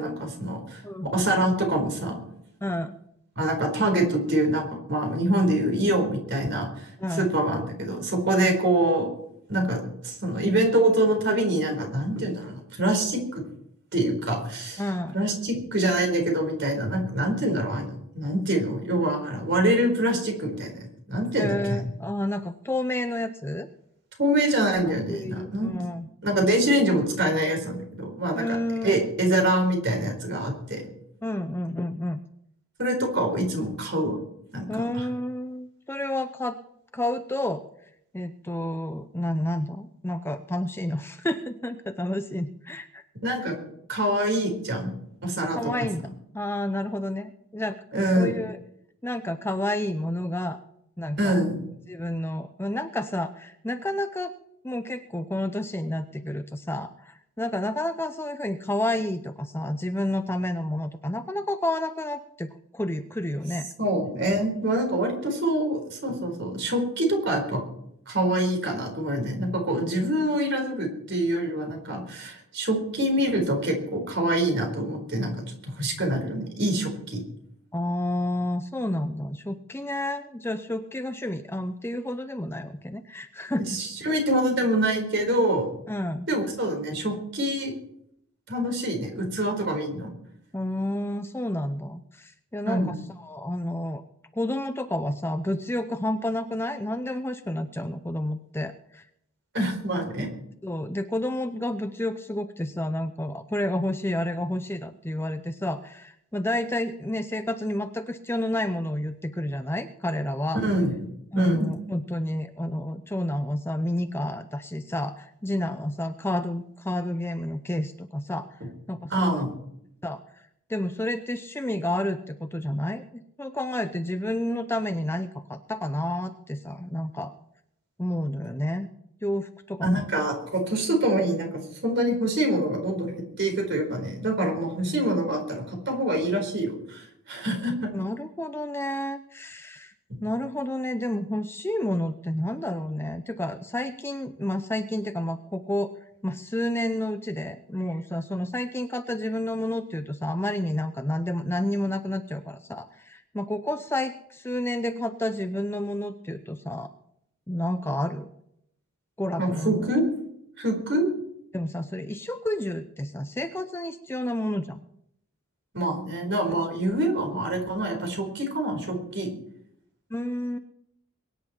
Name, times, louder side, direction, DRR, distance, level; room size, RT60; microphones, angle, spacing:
voice 1, 0.0-0.8 1.1-2.2 3.4-6.9 7.2-9.1 9.5-13.4 13.9-14.8 15.1-20.8 21.1-21.8 24.2-25.7 26.2-28.6 28.8-30.9 32.8-34.2 34.5-34.7 43.2-43.5 43.9-45.0 45.2-45.7 47.9-48.3 51.2-51.6 63.8-67.6 68.1-75.4 75.6-77.2 83.6-85.7 86.3-87.7 88.5-90.1 92.7-92.9 99.5-100.3 110.6-110.9 111.3-111.8 118.6-118.7 119.1-119.5 129.8-133.1 133.4-137.9 140.1-140.2 159.4-160.0 160.6-161.1 165.7-169.3, right 1 dB, 55° right, 3 dB, 4.6 m, -25 dB
voice 2, 2.6-3.0 7.0-7.3 8.4-8.5 14.8-15.2 21.3-23.7 25.1-26.1 28.3-29.1 31.2-32.2 34.7-36.6 36.9-37.6 38.1-43.0 45.5-46.1 46.3-47.8 48.1-48.6 49.0-50.6 51.0-51.4 51.9-54.3 54.6-63.7 77.7-83.6 85.9-86.3 90.5-93.0 93.2-94.0 94.3-99.0 100.6-110.6 111.3-118.5 118.9-119.4 120.0-120.2 120.7-127.3 128.0-128.9 129.2-130.1 134.9-135.1 137.9-139.9 140.2-145.9 146.2-156.9 157.5-158.3 159.2-159.9 161.5-164.8 166.4-166.5 170.1-170.6, left 1 dB, 10° left, 9 dB, 0.6 m, -30 dB
23.0 x 10.0 x 4.5 m, 0.72 s
head